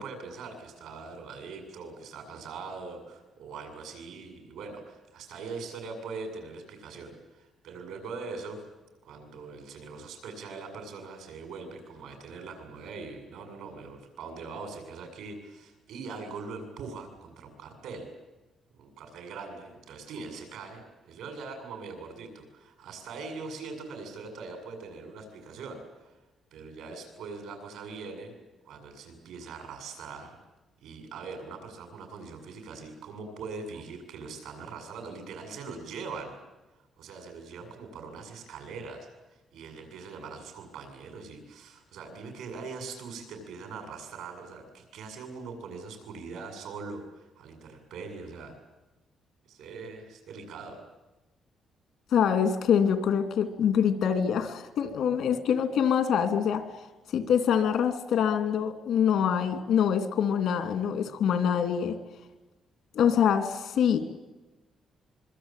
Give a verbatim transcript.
puede pensar que está drogadicto, o que está cansado, o algo así. Y bueno, hasta ahí la historia puede tener explicación. Pero luego de eso, cuando el señor sospecha de la persona, se devuelve como a detenerla, como de, hey, no, no, no, ¿para dónde va usted? ¿Qué hace aquí? Y algo lo empuja contra un cartel, un cartel grande. Entonces Tinel se cae. El señor ya era como medio gordito. Hasta ahí yo siento que la historia todavía puede tener una explicación. Pero ya después la cosa viene cuando él se empieza a arrastrar. Y a ver, una persona con una condición física así, ¿cómo puede fingir que lo están arrastrando? Literal se lo llevan. O sea, se los llevan como para unas escaleras. Y él empieza a llamar a sus compañeros y... O sea, dime qué harías tú si te empiezan a arrastrar. O sea, ¿qué, qué hace uno con esa oscuridad solo, a la intemperie? O sea, es, es delicado. Sabes que yo creo que gritaría. No, es que uno qué más hace, o sea, si te están arrastrando, no hay, no ves como nada, no ves como a nadie. O sea, sí,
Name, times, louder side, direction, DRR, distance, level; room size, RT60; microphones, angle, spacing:
voice 1, 0.0-8.6 9.0-18.1 18.8-26.1 26.5-28.3 28.6-30.4 30.8-36.4 37.0-39.1 39.5-48.5 49.5-50.8, right 4 dB, 85° right, 5 dB, 7.4 m, -42 dB
voice 2, 52.1-56.6 57.1-62.0 62.9-64.0, left 8 dB, 75° left, 8 dB, 2.8 m, -25 dB
25.0 x 23.5 x 9.2 m, 1.1 s
cardioid pair, 100°, 0 cm